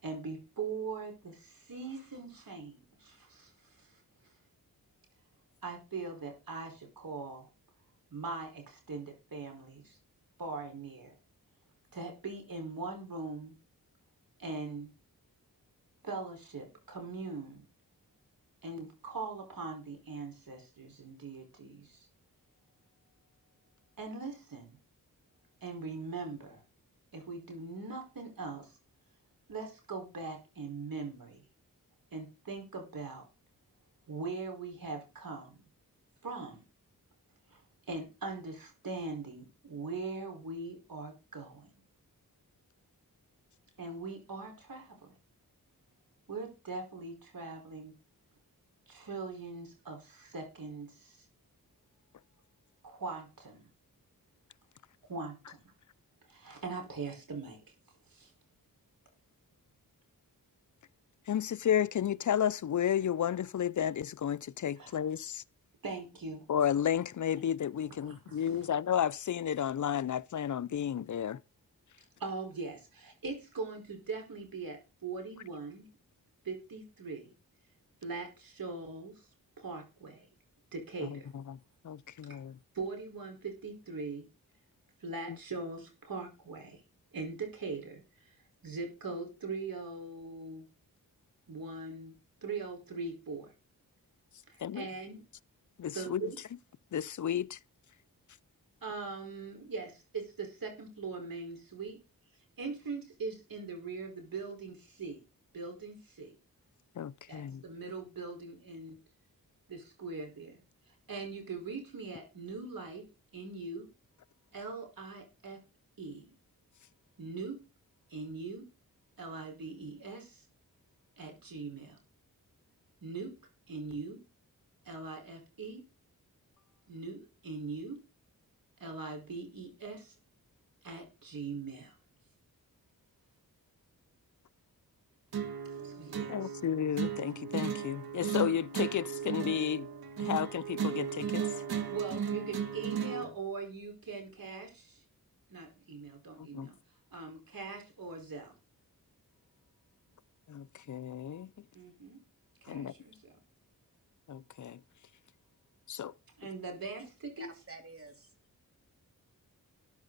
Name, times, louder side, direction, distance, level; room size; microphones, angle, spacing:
voice 1, 0.0-3.5 3.8-3.9 5.6-7.5 8.1-10.0 10.4-11.1 11.9-13.5 14.4-14.9 16.0-17.6 18.6-22.1 24.0-24.8 25.6-26.6 27.1-28.7 29.5-31.4 32.1-33.2 34.1-35.6 36.2-36.6 37.5-37.6 37.9-41.7 43.8-45.1 46.3-47.9 48.9-51.2 52.8-53.7 55.1-55.6 56.3-57.6 58.1-58.3 64.8-65.0 65.8-66.5 68.0-68.7 72.2-75.9 76.4-77.3 78.0-79.2 79.6-80.3 80.7-81.3 82.7-84.3 85.0-86.8 87.1-88.0 88.6-90.6 91.5-92.2 92.4-93.5 94.5-95.2 95.9-96.4 98.8-102.0 102.6-105.2 105.5-106.3 107.3-109.0 109.7-110.6 111.1-113.1 113.3-113.9 114.5-115.6 116.0-116.3 117.2-117.6 118.1-118.7 119.2-120.4 121.2-122.0 123.0-123.3 123.7-124.2 124.8-125.8 126.9-128.0 128.8-130.1 130.8-131.9 135.8-136.6 141.7-145.0 145.5-146.7 147.1-148.5 151.7-152.2 152.6-153.3 156.4-157.5, right 4 dB, 70° right, 4.9 m, -41 dB
voice 2, 61.3-65.4 66.5-71.4 81.0-81.2 81.5-81.6 81.8-82.6 94.6-94.9 95.8-96.2 96.9-97.6 107.0-107.6 136.3-139.9 140.2-141.5 146.4-146.7 150.5-151.5 152.7-152.9 154.3-154.8 155.9-156.1, left 9 dB, 55° left, 0.5 m, -32 dB
sound 1, 135.3-143.3, right 7 dB, 85° right, 1.6 m, -36 dB
voice 3, 157.4-158.3, right 3 dB, 40° right, 3.1 m, -48 dB
13.0 x 10.0 x 4.1 m
wide cardioid pair, 95°, 36 cm